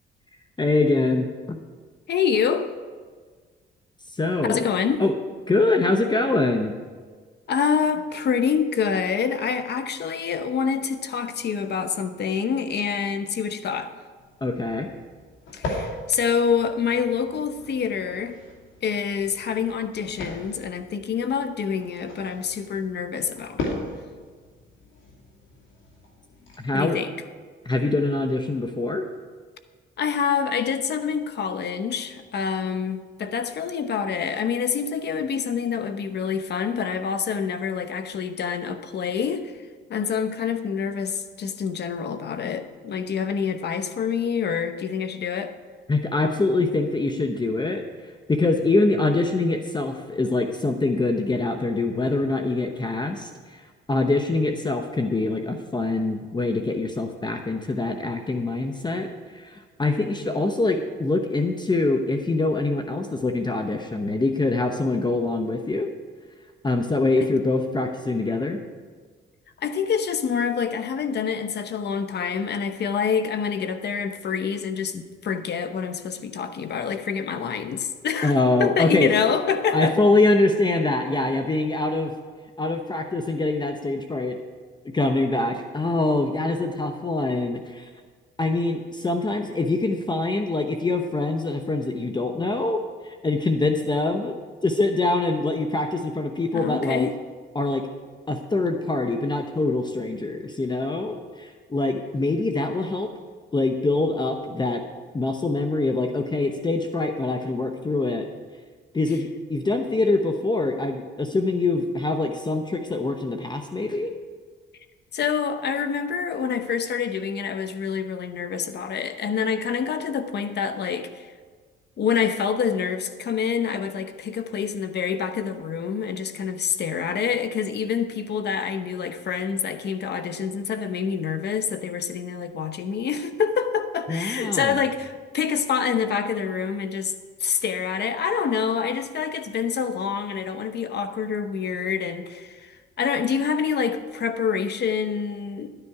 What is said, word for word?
Hey again. Hey, you. How's it So, going? oh, good. How's it going? Uh, pretty good. I actually wanted to talk to you about something and see what you thought. Okay. So, my local theater is having auditions, and I'm thinking about doing it, but I'm super nervous about it. What do you How think? have you done an audition before? I have, I did some in college, um, but that's really about it. I mean, it seems like it would be something that would be really fun, but I've also never like actually done a play, and so I'm kind of nervous just in general about it. Like, do you have any advice for me, or do you think I should do it? I th- absolutely think that you should do it because even the auditioning itself is like something good to get out there and do, whether or not you get cast. Auditioning itself can be like a fun way to get yourself back into that acting mindset. I think you should also like look into if you know anyone else that's looking to audition. Maybe you could have someone go along with you. Um, so that way, if you're both practicing together. I think it's just more of like I haven't done it in such a long time, and I feel like I'm gonna get up there and freeze and just forget what I'm supposed to be talking about, like forget my lines. Oh, You okay. know? I fully understand that. Yeah, yeah, being out of out of practice and getting that stage fright coming back. Oh, that is a tough one. I mean, sometimes if you can find like if you have friends and have friends that you don't know and convince them to sit down and let you practice in front of people that like Okay. are like a third party but not total strangers, you know? Like maybe that will help like build up that muscle memory of like, okay, it's stage fright, but I can work through it. Because if you've done theater before, I'm assuming you have like some tricks that worked in the past, maybe? So I remember when I first started doing it, I was really, really nervous about it. And then I kind of got to the point that like when I felt the nerves come in, I would like pick a place in the very back of the room and just kind of stare at it. Because even people that I knew, like friends that came to auditions and stuff, it made me nervous that they were sitting there like watching me. So I'd Yeah. like pick a spot in the back of the room and just stare at it. I don't know. I just feel like it's been so long and I don't want to be awkward or weird. And I don't, do you have any like preparation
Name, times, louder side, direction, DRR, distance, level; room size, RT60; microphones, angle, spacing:
voice 1, 0.6-1.6 4.1-4.7 5.0-5.1 5.5-6.7 14.4-14.9 26.6-27.0 27.6-29.0 45.9-65.9 66.6-68.6 74.9-75.0 78.2-79.1 79.7-82.1 82.6-84.4 84.9-87.9 88.4-94.4 94.6-97.1 97.5-97.9 98.3-103.1 103.5-104.8 105.1-108.3 108.9-114.1 134.1-134.8, left 2 dB, 20° left, 5 dB, 0.9 m, -24 dB
voice 2, 2.1-2.7 4.5-5.0 7.5-13.9 15.5-18.4 18.8-23.8 26.7-27.1 30.0-39.6 39.9-45.5 67.2-67.3 69.6-75.0 75.2-78.3 78.6-79.9 96.5-97.1 115.1-121.3 122.0-137.1 137.4-145.7, left 7 dB, 55° left, 9 dB, 0.9 m, -26 dB
sound 1, 14.2-26.6, left 2 dB, 80° left, 2.6 m, -38 dB
12.0 x 10.0 x 4.8 m, 1.5 s
cardioid pair, 90°, 20 cm